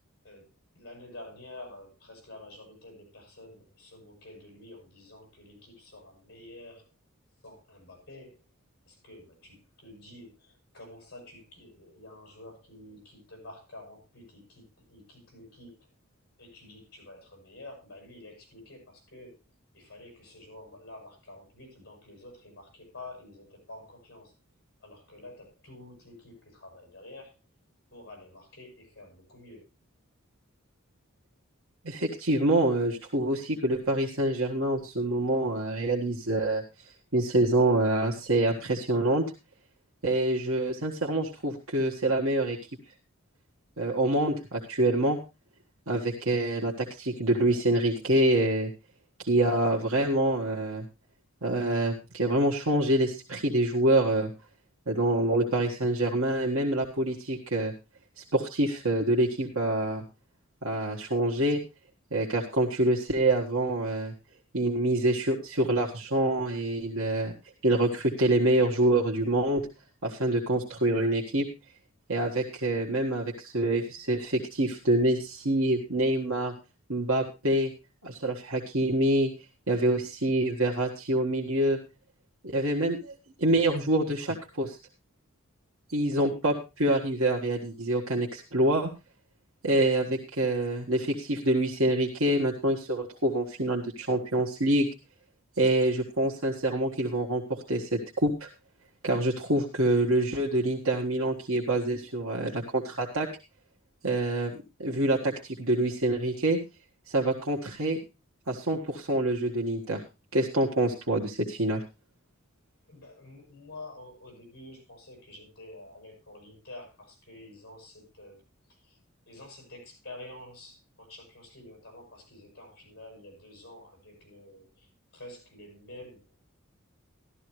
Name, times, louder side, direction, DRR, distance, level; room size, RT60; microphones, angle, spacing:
voice 1, 0.7-6.9 7.4-8.5 8.9-15.9 16.4-19.3 19.7-24.3 24.8-27.4 27.9-29.7 112.9-118.4 118.7-119.0 119.3-126.4, left 2 dB, 50° left, 2 dB, 8.0 m, -49 dB
voice 2, 31.8-36.6 37.1-39.2 40.0-42.6 43.8-45.2 45.9-48.7 49.2-50.8 51.4-54.3 54.9-57.7 58.2-60.0 60.6-61.6 62.1-64.1 64.5-67.3 67.6-69.6 70.0-71.5 72.1-76.5 76.9-77.7 78.0-79.3 79.7-81.8 82.4-83.1 83.4-84.8 85.9-88.9 89.6-94.9 95.6-98.5 99.0-103.3 104.0-104.5 104.8-106.6 107.1-108.0 108.5-110.0 110.3-111.8, right 1 dB, 70° right, -1 dB, 1.6 m, -26 dB
14.0 x 13.0 x 3.1 m, 0.28 s
head